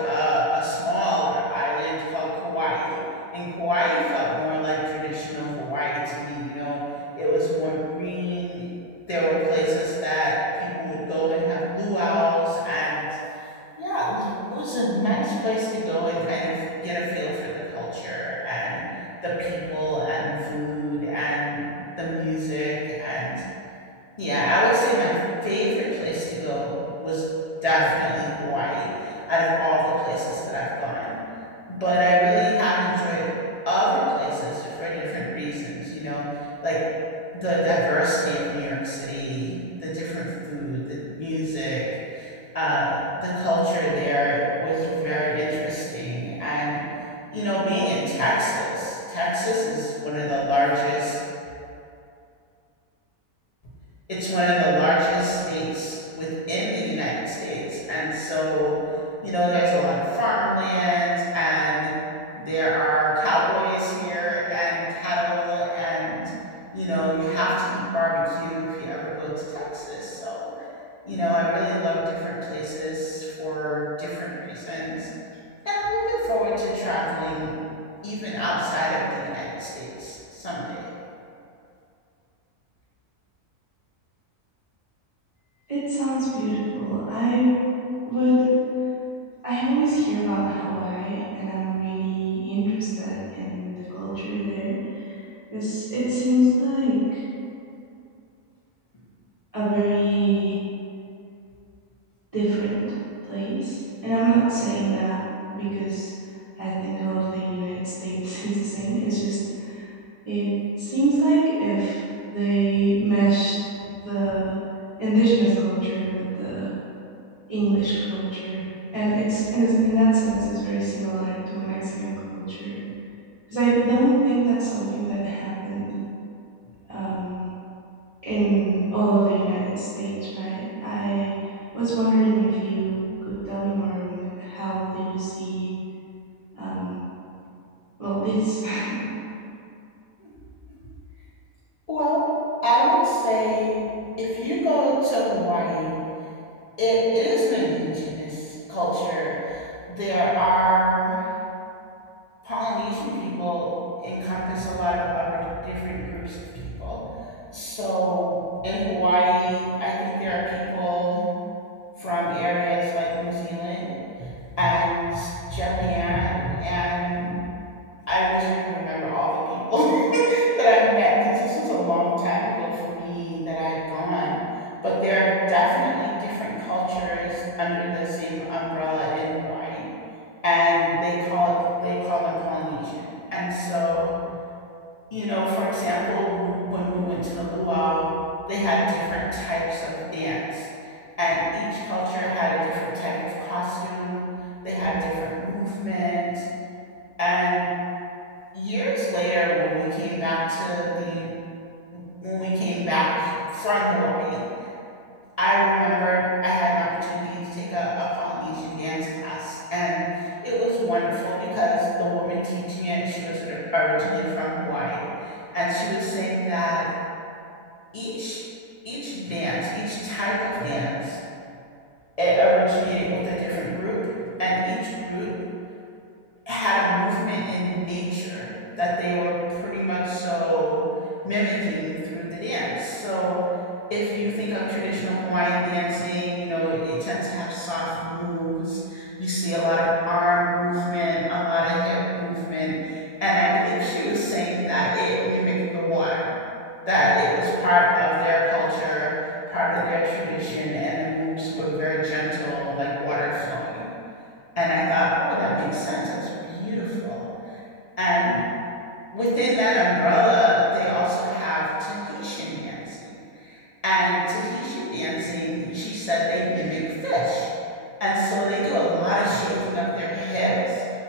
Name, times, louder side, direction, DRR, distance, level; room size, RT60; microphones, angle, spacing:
voice 1, 0.0-3.0 3.3-6.8 7.1-8.7 9.1-13.1 13.8-21.7 22.0-23.4 24.2-26.7 27.0-27.2 27.6-31.2 31.7-33.3 33.7-36.8 37.3-46.8 47.3-51.2 54.1-58.8 59.2-61.9 62.3-66.3 66.7-70.7 71.0-75.1 75.6-77.5 78.0-80.8 140.2-140.3 141.9-142.3 142.6-143.9 144.2-146.0 146.8-151.3 152.4-153.7 154.0-157.1 157.5-161.2 162.0-167.4 168.1-179.9 180.4-184.2 185.1-188.1 188.5-190.7 191.2-194.2 194.6-196.4 197.2-197.7 198.5-201.3 201.9-204.7 205.4-216.9 217.9-218.4 218.8-221.2 222.2-224.1 224.4-225.3 226.5-230.9 231.2-233.4 233.9-246.3 246.9-253.9 254.6-257.5 258.0-258.4 259.1-263.0 263.4-267.5 268.0-270.8, equal, 50° left, -8 dB, 0.4 m, -25 dB
voice 2, 85.7-87.5 88.1-88.5 89.4-95.2 95.5-97.2 99.5-100.6 102.3-103.0 103.3-105.2 105.5-106.1 106.6-109.9 110.3-110.5 110.8-112.0 112.3-113.5 114.0-114.5 115.0-116.7 117.5-118.6 118.9-122.8 123.5-126.0 126.9-127.5 128.2-135.7 136.5-137.0 138.0-139.0, right 2 dB, 30° right, -13 dB, 0.7 m, -24 dB
2.8 x 2.5 x 4.2 m, 2.5 s
omnidirectional pair, 1.5 m